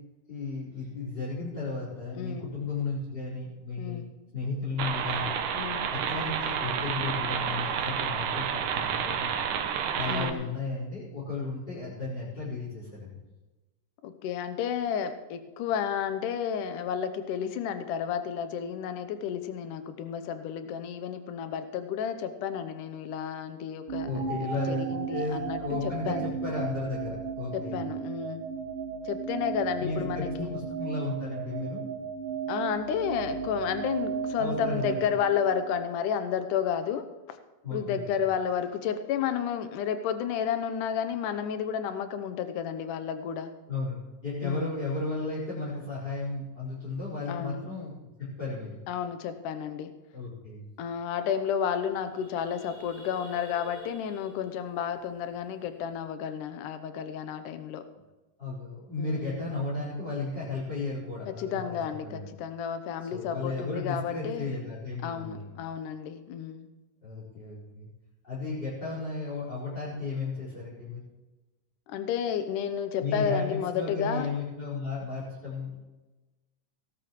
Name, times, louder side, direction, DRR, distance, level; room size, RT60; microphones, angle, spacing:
voice 1, 0.3-4.0 4.3-5.4 5.9-9.3 10.0-13.1 24.0-27.8 29.8-31.8 34.4-34.9 37.6-38.0 43.7-48.8 50.1-50.7 58.4-61.7 62.0-62.2 63.1-65.5 67.0-67.9 68.2-71.0 73.0-75.7, left 3 dB, 30° left, -8 dB, 5.8 m, -34 dB
voice 2, 2.2-2.5 3.8-4.1 5.5-5.9 10.1-10.5 14.0-26.3 27.5-28.4 29.0-30.5 32.5-37.4 37.7-43.5 44.4-44.7 47.3-47.6 48.9-49.9 50.8-57.8 59.0-59.4 61.3-64.5 65.0-66.7 71.9-74.3, left 8 dB, 80° left, 9 dB, 2.4 m, -31 dB
sound 1, 4.8-10.3, right 8 dB, 70° right, 2.2 m, -30 dB
sound 2, 23.9-36.0, right 6 dB, 85° right, 1.1 m, -35 dB
sound 3, 50.8-50.9 51.1-51.3 51.7-56.0, left 2 dB, 55° left, 6.0 m, -51 dB
18.0 x 13.0 x 3.2 m, 1.1 s
omnidirectional pair, 3.8 m